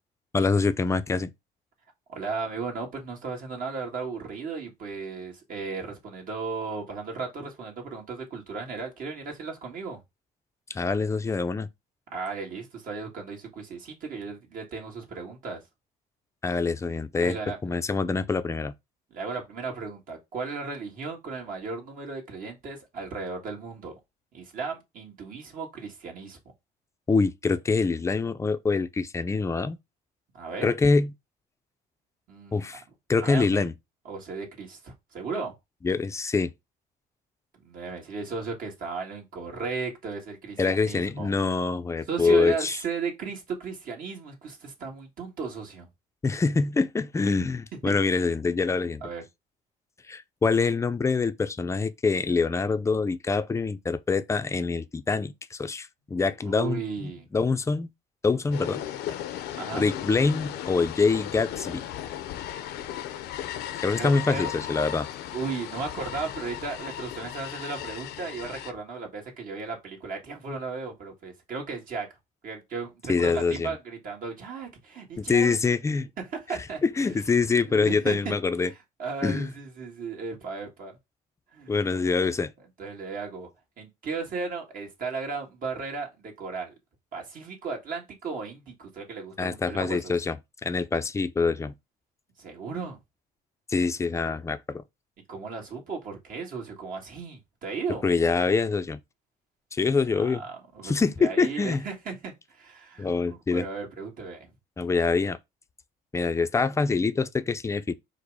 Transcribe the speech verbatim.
Hola, socio, ¿qué más? ¿Qué hace? Hola amigo, no, pues no estaba haciendo nada, la verdad aburrido y pues eh, respondiendo, pasando el rato respondiendo preguntas de cultura general. ¿Quiere venir a hacerlas conmigo? Hágale, socio, de una. Ah, listo, está educando ahí su cuisecito que yo le, le tengo sus preguntas. Hágale, socio. Entonces, pues Venga, comencemos de una vez por la primera. le hago la primera pregunta. ¿Cuál es la religión con el mayor número de creyentes alrededor del mundo? ¿Islam, hinduismo, cristianismo? Uy, creo que es el islam o, o el cristianismo, ¿ah? A Creo ver, que, mm, uf, creo que es el Am islam. o C de Cristo. ¿Seguro? Yo eh, sí, Debe decirle socio que estaba en lo incorrecto, es el era cristianismo. cristianismo. No, pues, Socio, era puch. C de Cristo, cristianismo. Es que usted está muy tonto, socio. Bueno, mire, socio, entonces ya lo A siguiente. ver, ¿Cuál es el nombre del personaje que Leonardo DiCaprio interpreta en el Titanic, socio? ¿Jack Down, uy, Dawson, Dawson, perdón, ajá. Rick Blaine o Jay Gatsby? Creo que está muy Creo, fácil, creo. socio, la verdad. Uy, no me acordaba, pero ahorita mientras usted me estaba haciendo la pregunta, iba recordando las veces que yo veía la película. De tiempo no la veo, pero pues creo que es Jack. Yo yo Sí, recuerdo a la tipa socio. gritando, Jack, Sí, Jack. sí, sí. Sí, sí, pero yo también me acordé. Ay, sí, sí, sí. Epa, epa. Bueno, sí, a veces. Entonces le hago, ¿en qué océano está la gran barrera de coral? ¿Pacífico, Atlántico o Índico? Usted que le gusta Ah, mucho está el agua, fácil, socio. socio. En el Pacífico, socio. ¿Seguro? Sí, sí, sí, ah, me acuerdo. ¿Y cómo la supo? ¿Por qué, socio? ¿Cómo así? ¿Te ha Pues ido? porque ya había, socio. Sí, socio, obvio. Ah, porque usted ahí... No, Bueno, mentira. a ver, pregúnteme. No, pues ya había. Mira, yo estaba facilito usted que es cinéfilo.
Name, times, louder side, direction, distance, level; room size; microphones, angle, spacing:
voice 1, 0.3-1.3 10.7-11.7 16.4-17.4 17.6-18.7 27.1-29.8 30.6-31.1 32.5-32.8 33.1-33.7 35.8-36.5 40.6-42.8 46.2-49.0 50.1-57.9 58.2-58.8 59.8-61.8 63.8-65.1 73.1-73.7 75.2-76.1 76.8-78.7 79.2-79.5 81.7-82.5 89.4-90.4 90.6-91.7 93.7-94.8 98.0-99.0 99.7-100.4 100.8-101.9 103.0-103.7 104.8-105.4 106.1-107.9, left 4 dB, 15° left, 0.4 m, -25 dB
voice 2, 2.1-10.0 12.1-15.6 17.2-17.6 19.1-23.9 24.3-26.4 30.3-30.7 32.3-32.7 33.2-33.6 34.0-35.5 37.6-41.3 42.1-45.9 47.9-48.0 49.0-49.2 56.4-57.3 59.5-59.8 63.9-64.5 65.3-72.1 72.4-75.6 76.2-76.8 77.6-78.3 79.0-80.9 81.5-81.8 82.8-83.5 83.8-86.7 87.1-90.1 92.4-93.0 95.3-98.0 100.2-100.9 101.2-104.5, right 4 dB, 55° right, 1.6 m, -35 dB
sound 1, 58.5-68.7, left 11 dB, 80° left, 0.6 m, -36 dB
4.9 x 2.1 x 4.6 m
cardioid pair, 110°, 17 cm